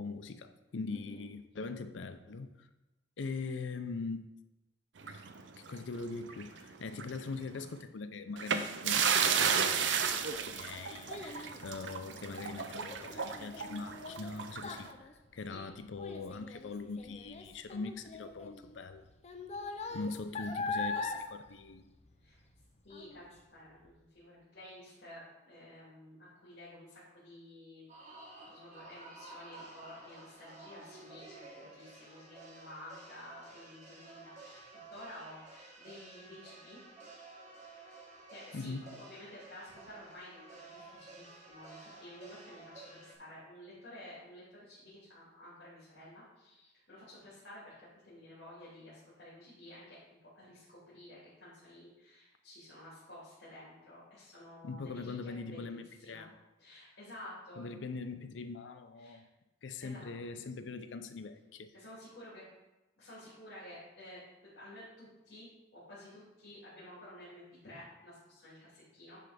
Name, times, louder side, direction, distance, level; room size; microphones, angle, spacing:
voice 1, 0.0-2.7 3.2-4.2 5.1-5.3 5.7-19.0 19.9-21.9 38.5-39.0 54.6-56.3 57.6-59.3 59.6-61.7, left 4 dB, 85° left, 0.6 m, -42 dB
sound 1, 5.0-6.6 6.9-7.1 8.4-14.9, right 7 dB, 80° right, 0.6 m, -33 dB
Child speech kid speaking, 9.9-22.6 22.9-23.3 23.8-23.9, left 3 dB, 35° left, 0.6 m, -42 dB
voice 2, 22.8-27.9 28.4-34.6 34.9-36.8 37.8-37.9 38.3-50.0 50.3-56.2 56.6-57.7 59.0-59.2 59.8-60.1 61.7-62.4 63.0-69.2, left 1 dB, 65° left, 2.7 m, -52 dB
sound 2, 27.9-43.1, right 2 dB, 40° right, 1.6 m, -53 dB
10.0 x 3.4 x 5.0 m
head